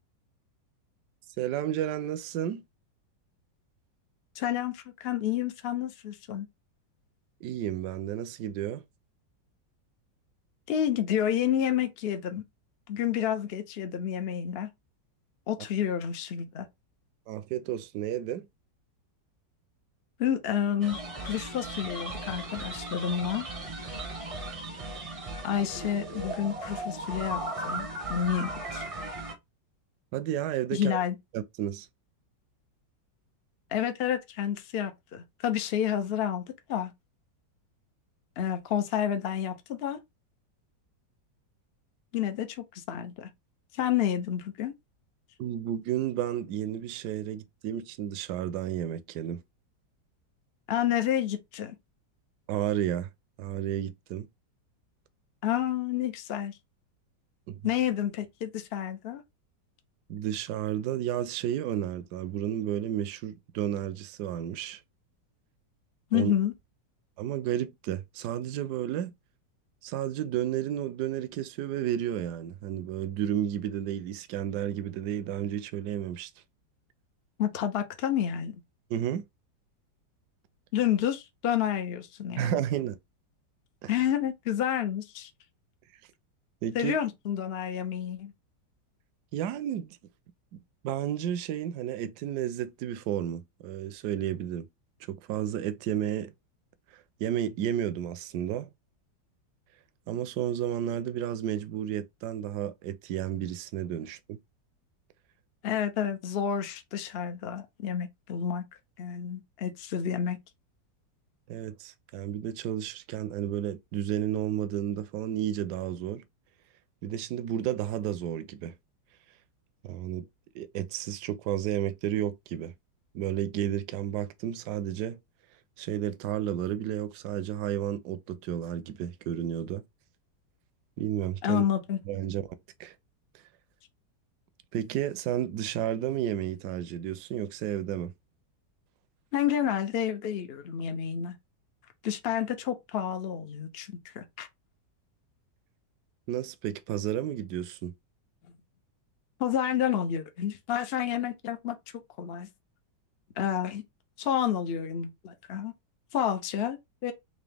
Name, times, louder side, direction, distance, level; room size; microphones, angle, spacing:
voice 1, 1.4-2.6 7.4-8.8 17.3-18.5 30.1-31.0 31.3-31.9 45.4-49.4 52.5-53.1 53.4-54.3 57.5-57.7 60.1-64.8 66.1-66.3 67.2-69.1 69.8-76.3 78.9-79.3 82.4-83.0 83.8-83.9 86.6-87.0 89.3-90.0 90.5-94.7 95.1-96.3 97.2-98.7 100.1-104.4 111.5-116.2 117.0-118.7 119.8-120.3 120.5-122.7 123.1-125.2 125.8-129.8 131.0-131.6 132.1-132.4 132.8-132.9 134.7-138.1 146.3-147.9, right 11 dB, 70° right, 1.0 m, -32 dB
voice 2, 4.4-6.5 10.7-12.4 12.9-14.7 15.5-16.7 20.2-23.5 25.4-28.8 30.7-31.2 33.7-36.4 36.7-36.9 38.4-40.0 42.1-43.3 43.7-44.7 50.7-51.7 55.4-56.5 57.6-59.2 66.1-66.5 77.4-78.5 80.7-82.6 83.9-85.3 86.7-88.3 105.6-108.6 109.0-110.4 131.4-132.0 139.3-141.4 142.0-144.5 149.4-151.8 152.2-152.5 153.4-153.8 154.2-155.7 156.1-157.1, left 9 dB, 75° left, 0.5 m, -29 dB
sound 1, 20.8-29.3, right 1 dB, 40° right, 0.5 m, -37 dB
4.0 x 2.8 x 3.4 m
omnidirectional pair, 2.0 m